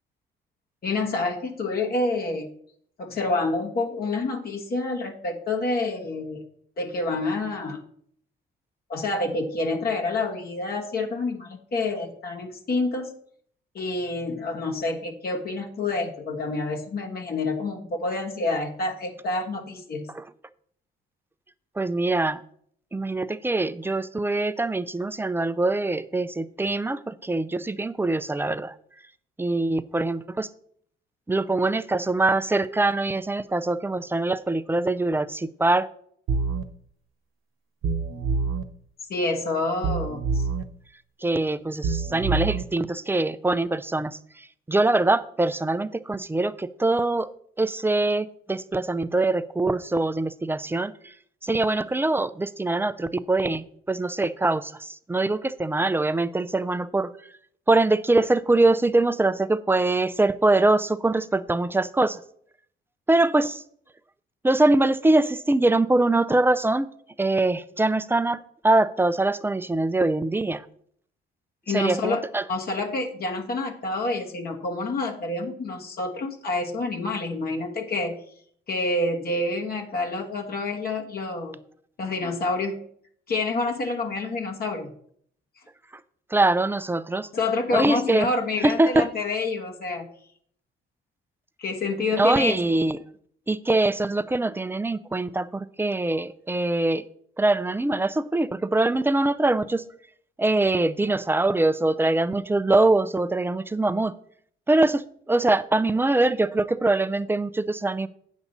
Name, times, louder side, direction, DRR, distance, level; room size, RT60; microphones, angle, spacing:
voice 1, 0.8-2.5 3.0-6.4 6.8-7.8 8.9-13.1 13.7-20.1 39.1-40.5 71.7-78.2 78.7-81.6 82.0-82.8 83.3-84.9 87.3-90.1 91.6-92.6, left 3 dB, 50° left, 1 dB, 1.4 m, -28 dB
voice 2, 21.8-22.4 22.9-28.7 29.4-30.5 31.3-35.9 41.2-47.3 47.6-51.1 51.4-57.1 57.7-62.2 63.1-63.6 64.4-66.9 67.2-70.7 71.7-72.4 86.3-87.3 87.7-88.3 88.6-89.1 92.2-93.0 93.5-97.0 97.4-99.8 100.4-104.1 104.7-108.1, right 2 dB, 10° right, 13 dB, 0.4 m, -23 dB
sound 1, 36.3-36.6 37.8-38.6 39.8-40.6 41.8-42.6, right 4 dB, 80° right, 0.8 m, -26 dB
8.5 x 7.1 x 4.1 m, 0.63 s
cardioid pair, 90°, 20 cm